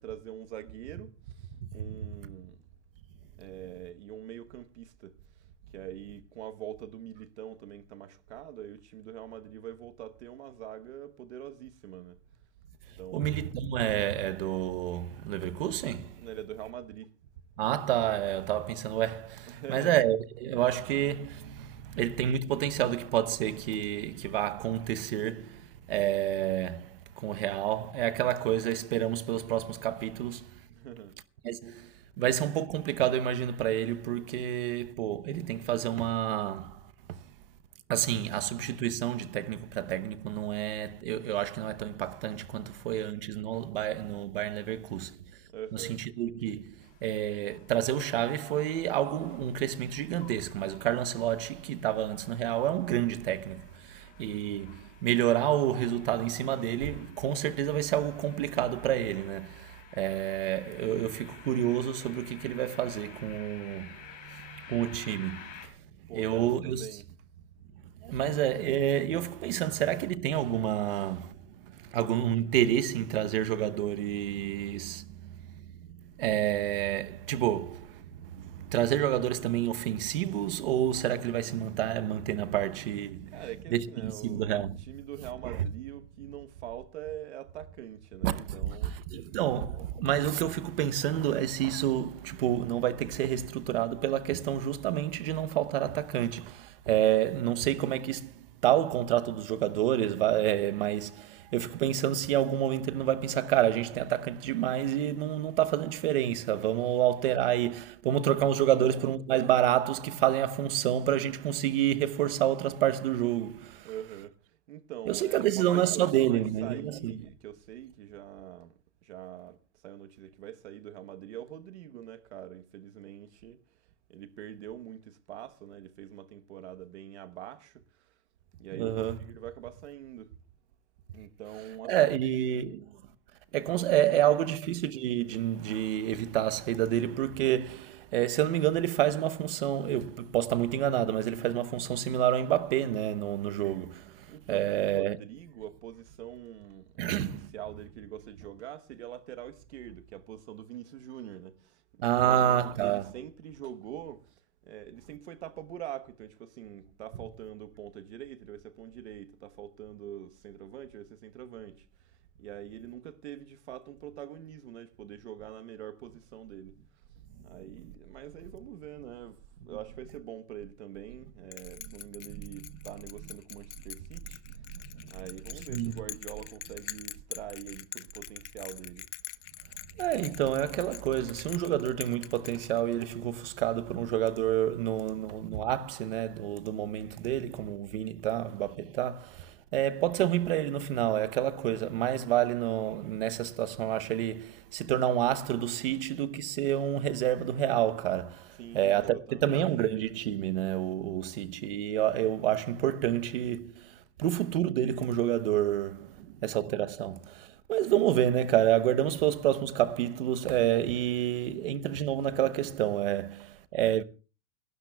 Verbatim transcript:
trazer um zagueiro um, é, e um meio-campista. Que aí, com a volta do Militão também, que está machucado, aí o time do Real Madrid vai voltar a ter uma zaga poderosíssima, né? Então, o Militão é, é do Leverkusen? Ele é do Real Madrid. Ah, tá. é, Eu tava pensando, ué. Mas é, eu acho que ele tem muito potencial do que pode ser que, que vai acontecer é, com o Real. É aquela coisa, esperamos pelos próximos capítulos. Mas vai ser um pouco complicado, eu imagino, pra ele, porque, pô, ele tem que fazer uma. Assim, a substituição de técnico pra técnico não é. Eu, eu acho que não é tão impactante quanto foi antes no, Bay- no Bayern Leverkusen. No sentido de que é, trazer o Xavi foi algo, um crescimento gigantesco, mas o Carlo Ancelotti, que estava antes no Real, é um grande técnico. E melhorar o resultado em cima dele, com certeza vai ser algo complicado para ele, né? É, eu, eu fico curioso sobre o que, que ele vai fazer com, com o time. Pô, Eu, eu, também. mas é, é, eu fico pensando, será que ele tem alguma, algum interesse em trazer jogadores, é, tipo, trazer jogadores também ofensivos, ou será que ele vai se manter, manter na parte Cara, é que assim, né? defensiva do O, o Real? time do Real Madrid, o que não falta é atacante, né? Então, Então, mas o que eu fico pensando é se isso, tipo, não vai ter que ser reestruturado pela questão justamente de não faltar atacante. É, não sei como é que está o contrato dos jogadores, vai- é, mas eu fico pensando se em algum momento ele não vai pensar, cara, a gente tem atacante demais e não, não tá fazendo diferença. Vamos alterar aí, vamos trocar uns jogadores por uns mais baratos que fazem a função pra gente conseguir reforçar outras partes do jogo. aham. Eu Então, sei que a é, uma decisão não é só informação dele, que mas ainda assim. sai, que eu sei que já, já saiu a notícia que vai sair do Real Madrid é o Rodrigo, né, cara? Infelizmente, ele perdeu muito espaço, né? Ele fez uma temporada bem abaixo, e aí o Aham. Rodrigo ele vai acabar saindo. Então, É, assim, e é, cons- é, é algo difícil de, de, de evitar a saída dele, porque, é, se eu não me engano, ele faz uma função, eu posso estar muito enganado, mas ele faz uma função similar ao Mbappé, né, no, no jogo. então, o É, Rodrigo, a posição inicial dele que ele gosta de jogar seria lateral esquerdo, que é a posição do Vinícius Júnior, né? Ah, Então, ele tá. sempre jogou, é, ele sempre foi tapa-buraco. Então, tipo assim, tá faltando ponta direita, ele vai ser ponta direita, tá faltando centroavante, ele vai ser centroavante. E aí ele nunca teve de fato um protagonismo, né, de poder jogar na melhor posição dele. Aí, mas aí vamos ver, né? Eu acho que vai ser bom pra ele também. É, se não me engano, ele tá negociando com o Manchester City. Aí vamos ver se o Guardiola consegue extrair aí todo o potencial dele. É, então, é aquela coisa, se um jogador tem muito potencial e ele ficou ofuscado por um jogador no, no, no ápice, né, do, do momento dele, como o Vini tá, o Mbappé tá, é, pode ser ruim pra ele no final, é aquela coisa, mais vale no, nessa situação, eu acho, ele se tornar um astro do City do que ser um reserva do Real, cara. É, Sim, até porque também é um exatamente. grande time, né, o, o City, e eu, eu acho importante pro futuro dele como jogador essa alteração. Mas vamos ver, né, cara? Aguardamos pelos próximos capítulos, é, e entra de novo naquela questão. É, é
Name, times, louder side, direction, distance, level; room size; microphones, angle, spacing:
voice 1, 0.0-2.6 3.4-5.2 5.7-12.2 13.0-13.5 16.2-17.1 19.5-20.0 30.7-31.2 45.5-46.0 66.1-67.1 83.3-89.0 108.7-109.1 113.8-123.6 124.1-128.1 128.6-130.4 131.1-132.2 133.6-134.3 144.3-162.1 162.4-166.8 167.4-174.4 175.1-179.1 185.1-185.2 198.6-199.6, right 12 dB, 75° right, 1.2 m, -44 dB
voice 2, 13.1-16.2 17.6-30.6 31.4-36.8 37.1-37.2 37.9-45.3 45.7-65.7 66.1-66.9 68.0-75.4 76.0-83.4 83.7-84.8 85.4-85.6 88.2-113.9 115.1-117.1 128.7-129.2 131.8-133.0 133.5-145.2 147.0-147.5 152.0-153.1 174.7-175.1 175.7-176.0 180.0-214.0, right 12 dB, 55° right, 0.9 m, -29 dB
sound 1, 46.8-65.7, left 8 dB, 25° left, 3.3 m, -53 dB
Bell, 171.5-183.2, left 15 dB, 80° left, 0.9 m, -44 dB
29.0 x 12.5 x 2.3 m
supercardioid pair, 180°, 35 cm